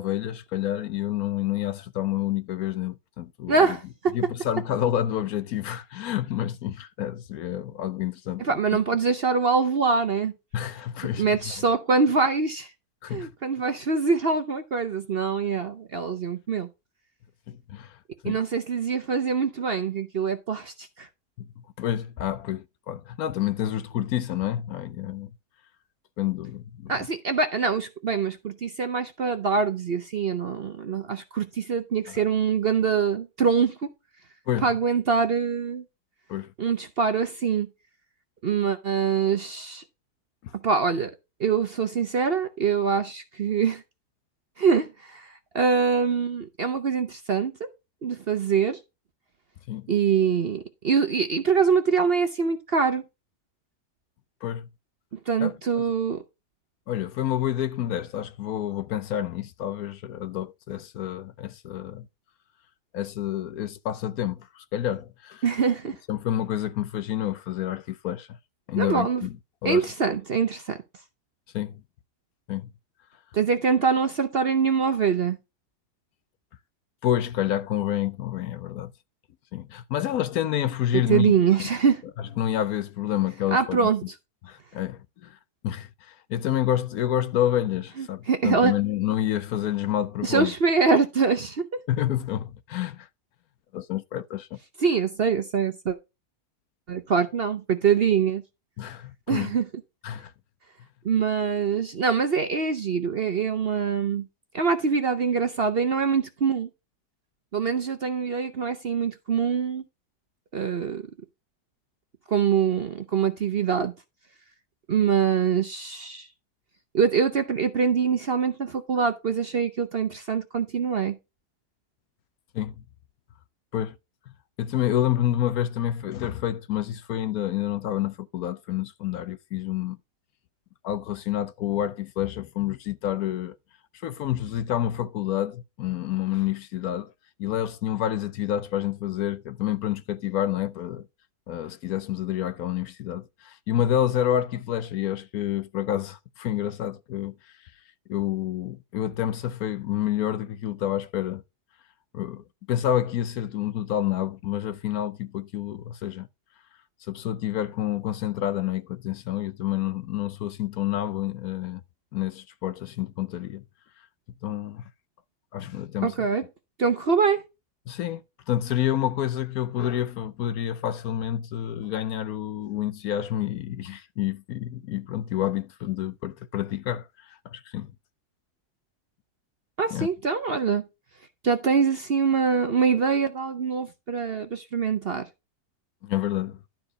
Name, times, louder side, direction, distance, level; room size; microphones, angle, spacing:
voice 1, 0.0-3.8 4.1-8.6 10.5-11.5 13.0-13.3 17.5-18.0 18.2-18.4 21.4-21.5 21.8-25.3 26.2-26.9 32.1-32.2 34.5-34.7 36.3-36.5 40.4-40.5 49.7-49.9 54.4-54.7 55.4-55.8 56.9-62.1 62.9-65.4 66.1-68.4 68.7-69.3 69.6-69.9 71.5-71.8 72.5-72.7 77.0-78.9 79.5-81.3 81.6-81.7 82.4-83.9 84.4-85.4 85.6-90.5 91.9-93.1 93.7-94.6 98.8-99.5 100.0-100.3 122.5-122.7 123.7-123.9 124.6-130.0 130.8-133.6 134.0-137.1 137.4-141.1 141.5-147.4 148.1-151.4 152.1-156.3 157.1-161.8 162.1-163.6 164.4-164.9 165.5-166.3 167.9-168.2 168.5-177.9 179.9-180.1 186.0-186.6, left 11 dB, 70° left, 1.0 m, -28 dB
voice 2, 3.5-4.1 8.4-10.3 11.2-12.7 13.1-16.7 18.2-21.1 26.9-33.8 34.6-35.8 36.6-37.7 38.4-39.8 40.6-41.1 41.4-43.8 44.6-47.7 48.0-48.8 49.9-53.0 55.3-56.2 65.4-66.0 68.7-69.3 69.6-70.8 73.3-75.4 80.9-82.0 83.5-84.0 88.3-88.7 90.2-91.7 94.8-96.0 96.9-98.4 99.3-99.7 101.0-104.3 104.5-106.7 107.5-109.8 110.5-111.0 112.3-113.9 114.9-116.3 116.9-121.2 166.0-166.4 166.8-167.4 179.8-180.9 181.4-185.3, right 6 dB, 50° right, 0.8 m, -24 dB
12.0 x 4.5 x 4.8 m
omnidirectional pair, 1.8 m